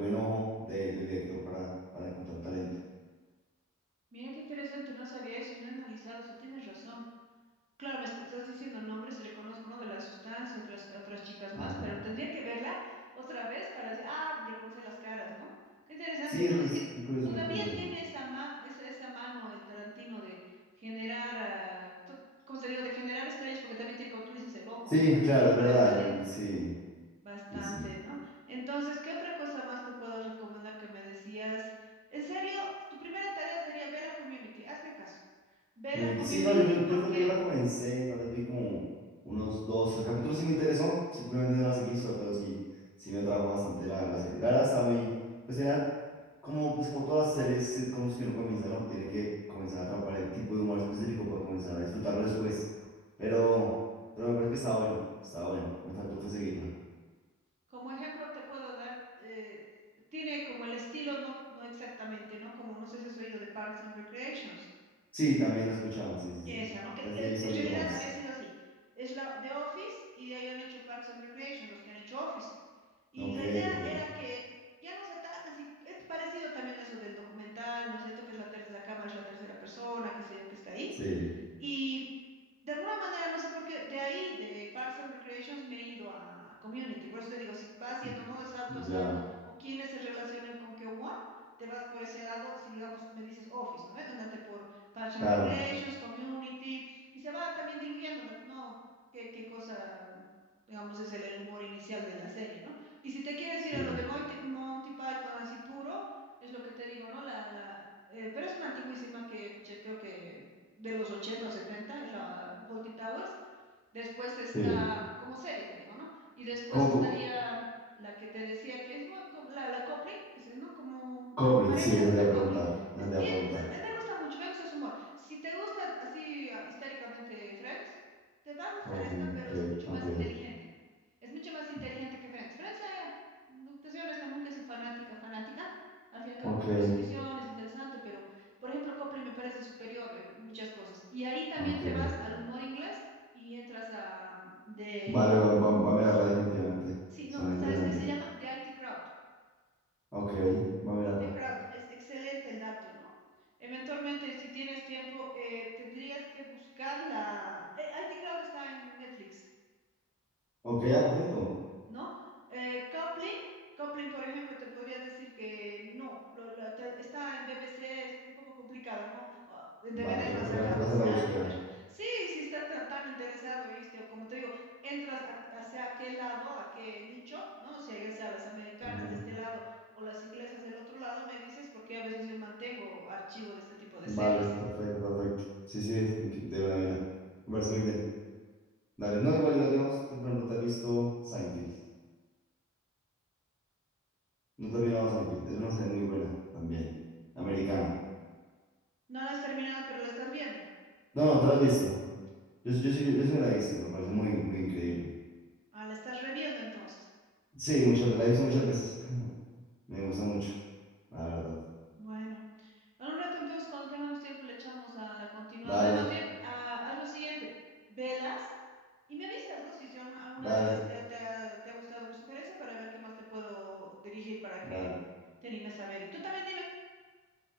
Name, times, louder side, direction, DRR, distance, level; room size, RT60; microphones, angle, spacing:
voice 1, 0.0-2.7 11.5-11.9 16.3-17.8 24.9-26.7 27.5-27.9 35.9-38.8 39.2-42.6 43.0-45.1 45.5-45.8 46.4-52.6 53.2-53.7 54.2-55.0 55.3-56.7 65.1-66.6 67.0-67.8 73.2-73.9 81.0-81.3 88.7-89.2 95.2-95.5 103.7-103.9 114.5-114.8 116.7-117.1 121.4-122.7 122.9-123.6 128.9-130.2 136.4-136.9 141.6-142.1 145.1-146.9 147.4-148.0 150.1-151.3 160.6-161.5 169.9-171.5 178.8-179.1 184.0-185.3 185.7-187.0 187.5-188.0 189.0-191.7 194.6-196.9 197.4-197.9 201.1-202.0 202.6-205.1 207.5-209.3 209.9-210.5 211.1-211.5 215.6-216.0 220.4-220.7 224.6-224.9, equal, 10° left, -13 dB, 0.7 m, -30 dB
voice 2, 4.1-7.0 7.8-15.5 15.9-16.8 17.2-20.4 20.8-22.2 22.5-26.1 27.2-31.7 32.1-35.2 35.8-37.3 57.7-59.8 60.1-64.7 66.5-68.5 69.0-72.5 73.1-74.4 74.8-80.9 81.6-82.1 82.6-89.2 89.6-91.2 91.6-98.8 99.1-100.3 100.7-106.0 106.4-110.5 110.8-113.3 113.9-116.1 116.4-117.7 118.0-122.6 123.2-128.0 128.5-130.7 131.2-133.1 133.5-135.7 136.1-143.0 143.3-145.4 146.0-146.1 147.1-149.0 151.3-153.1 153.6-159.4 161.9-162.2 162.5-163.4 163.8-179.6 179.9-183.7 183.9-184.4 199.1-200.7 205.7-207.1 212.0-212.7 213.0-217.5 217.9-218.5 219.1-225.0 225.4-226.6, right 1 dB, 30° right, -3 dB, 0.4 m, -41 dB
2.6 x 2.2 x 2.4 m, 1.4 s
head